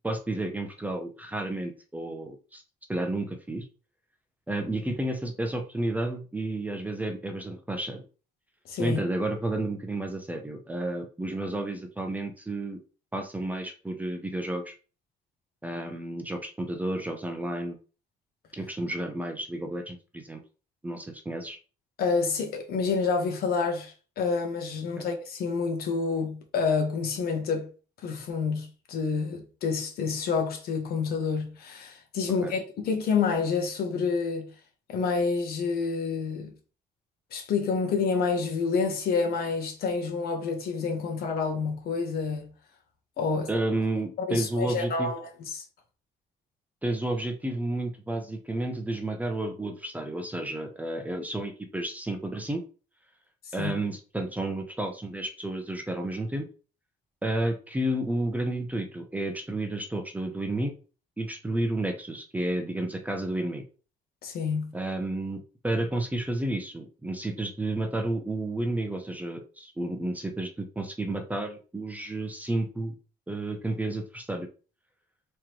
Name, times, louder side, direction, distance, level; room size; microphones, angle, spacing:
voice 1, 0.0-2.6 2.9-3.6 4.5-8.0 8.8-12.8 13.1-14.7 15.6-17.8 18.5-20.4 20.8-21.6 25.0-25.1 32.4-32.5 43.5-45.1 46.8-52.6 53.5-56.5 57.2-60.7 61.2-63.6 64.7-72.9 73.3-74.5, right 1 dB, 10° right, 0.6 m, -31 dB
voice 2, 8.7-9.0 22.0-27.7 28.0-34.5 34.9-36.5 37.3-42.5 43.2-43.5 44.3-45.6 53.6-53.7 64.2-64.7, left 5 dB, 65° left, 1.2 m, -28 dB
3.6 x 3.2 x 3.0 m
cardioid pair, 110°, 17 cm